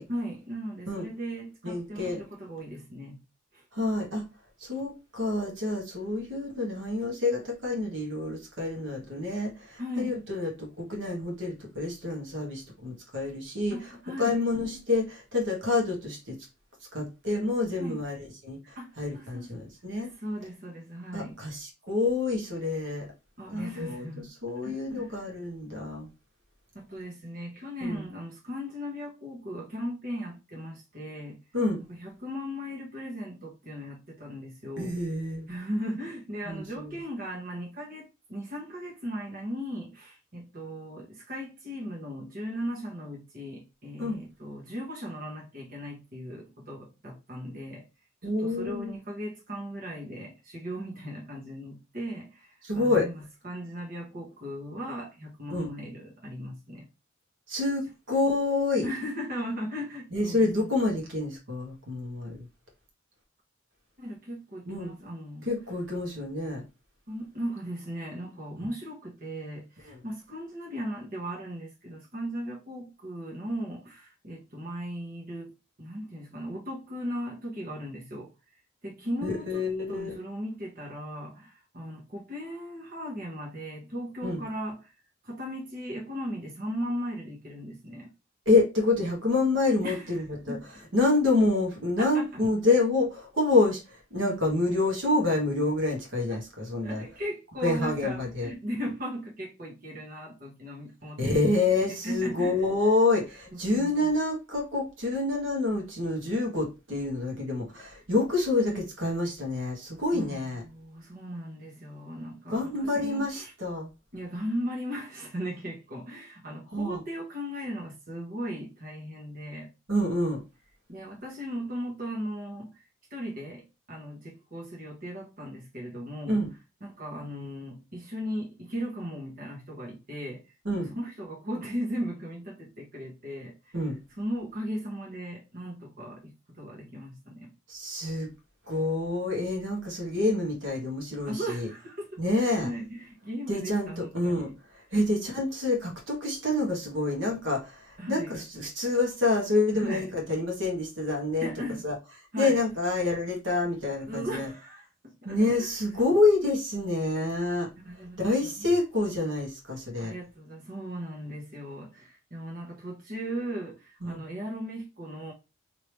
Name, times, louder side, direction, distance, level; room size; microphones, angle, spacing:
voice 1, 0.1-3.2 3.5-3.6 9.8-10.2 13.7-14.4 17.8-18.0 18.7-19.7 20.1-21.4 23.4-24.3 24.6-25.2 26.7-31.4 31.9-34.9 35.5-47.8 48.2-56.9 58.8-60.7 64.0-65.5 67.1-75.5 75.8-78.3 78.8-84.9 85.2-88.1 89.8-90.2 90.5-90.6 92.0-92.4 95.3-95.4 96.3-96.4 96.8-101.4 101.7-102.6 103.5-104.1 110.1-113.5 114.1-119.7 120.9-122.8 123.1-126.4 126.8-130.4 130.7-133.8 134.2-137.5 141.3-144.5 144.9-145.1 148.0-148.4 149.7-150.1 151.4-151.9 152.3-152.5 154.1-155.7 157.8-158.7 159.9-165.3, equal, 45° right, 1.2 m, -37 dB
voice 2, 1.6-2.2 3.7-4.2 4.6-13.8 14.2-16.4 16.9-18.2 18.4-20.1 21.1-23.1 23.5-26.1 27.8-28.0 31.5-31.8 34.8-35.5 36.4-36.9 44.0-44.2 48.2-49.0 52.6-53.1 55.5-55.7 57.5-58.9 60.1-62.4 64.7-64.9 65.4-66.6 68.5-68.6 69.9-70.0 79.2-80.2 84.2-84.4 88.4-90.6 90.9-97.0 97.6-98.5 101.2-110.6 112.5-113.9 116.7-117.0 119.9-120.4 126.3-126.5 130.6-130.9 133.7-134.0 137.7-138.3 138.7-141.7 142.2-142.7 143.5-151.5 151.8-151.9 152.4-154.5 155.2-157.7 158.2-160.1 164.0-164.2, left 2 dB, 70° right, 1.3 m, -27 dB
3.3 x 2.9 x 2.8 m
head